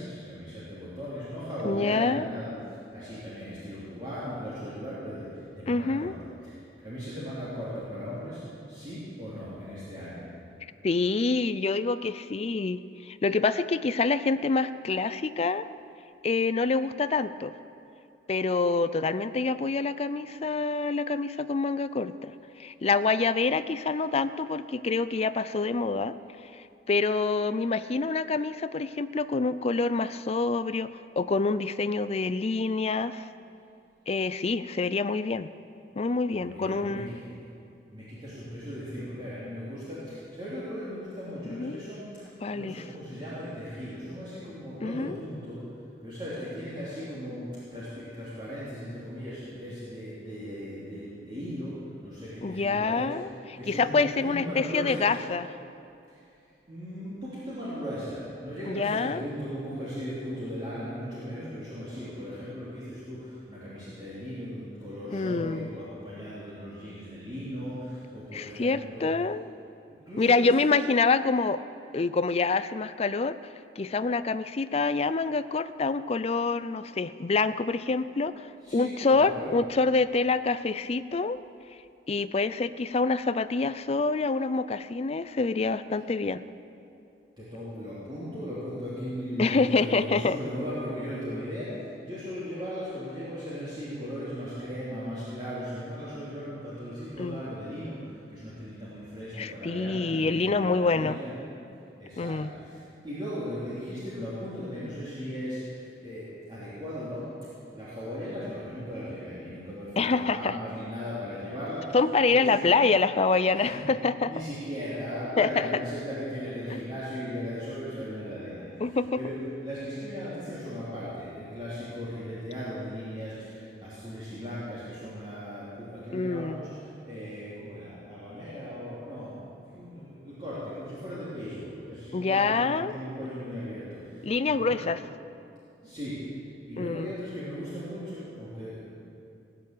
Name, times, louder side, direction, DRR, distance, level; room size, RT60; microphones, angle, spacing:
voice 1, 0.0-2.5 2.9-6.1 6.4-6.5 6.8-8.4 8.7-10.2 36.3-37.2 37.9-42.1 42.5-45.7 46.0-53.1 53.6-55.1 56.7-69.2 70.1-70.5 78.6-79.7 87.4-101.3 102.0-107.3 107.7-112.0 112.3-112.8 113.5-113.8 114.2-134.8 135.8-136.2 136.7-139.1, equal, 25° right, -11 dB, 3.2 m, -37 dB
voice 2, 1.6-2.3 5.7-6.2 10.8-15.7 16.2-17.5 18.3-22.3 22.6-26.2 26.5-30.9 31.2-33.3 34.1-35.5 36.0-37.2 41.5-41.8 42.4-42.8 44.8-45.2 52.4-55.5 58.7-59.2 65.1-65.7 68.3-69.4 70.2-71.6 71.9-73.4 73.8-81.4 82.1-86.5 89.4-90.4 97.2-97.4 99.4-101.2 102.2-102.5 110.0-110.6 111.9-114.3 115.4-115.7 116.7-116.8 118.8-119.2 126.1-126.6 132.1-133.0 134.2-135.0 136.8-137.1, left 4 dB, 35° left, 14 dB, 0.4 m, -26 dB
19.5 x 6.9 x 8.3 m, 2.6 s
head